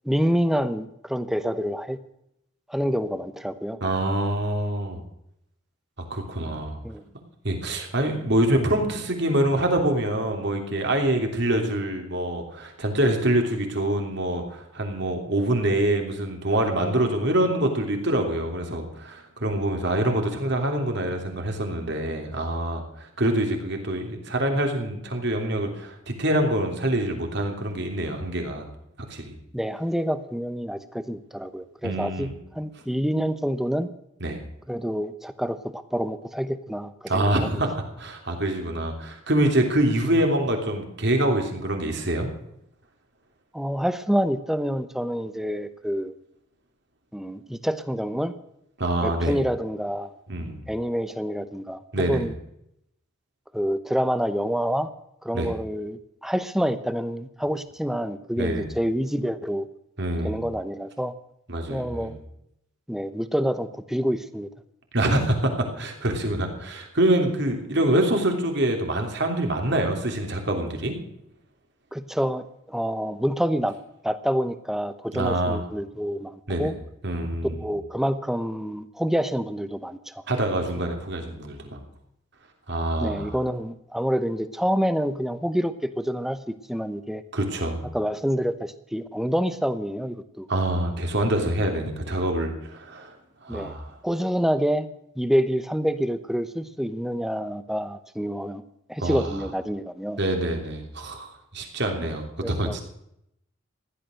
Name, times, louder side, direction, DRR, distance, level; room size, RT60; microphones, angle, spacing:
voice 1, 0.0-2.0 2.7-3.9 6.8-7.0 29.5-33.9 34.7-37.2 43.5-46.1 47.1-48.3 49.0-50.1 50.7-51.8 52.1-52.3 53.5-54.9 55.2-59.7 60.2-61.1 61.7-62.2 62.9-64.5 65.1-65.2 71.9-73.8 74.0-76.7 77.4-80.2 83.0-86.4 86.7-87.2 87.9-90.5 93.5-93.8 94.0-94.9 95.2-98.6 98.9-100.2 102.4-102.8, equal, ahead, 12 dB, 0.8 m, -27 dB
voice 2, 3.8-5.0 6.1-6.8 7.4-28.7 29.1-29.4 31.8-32.3 34.2-34.4 37.1-37.7 38.0-42.3 48.8-49.4 50.3-50.7 51.9-52.3 55.3-55.5 58.4-58.7 60.0-60.4 61.5-62.2 64.9-71.0 75.1-75.6 76.5-76.7 77.0-77.6 80.3-81.8 82.7-83.4 87.3-87.8 90.5-93.1 93.4-93.9 99.0-99.4 100.2-102.8, right 1 dB, 55° right, 3 dB, 3.2 m, -25 dB
15.5 x 12.0 x 6.5 m, 0.79 s
head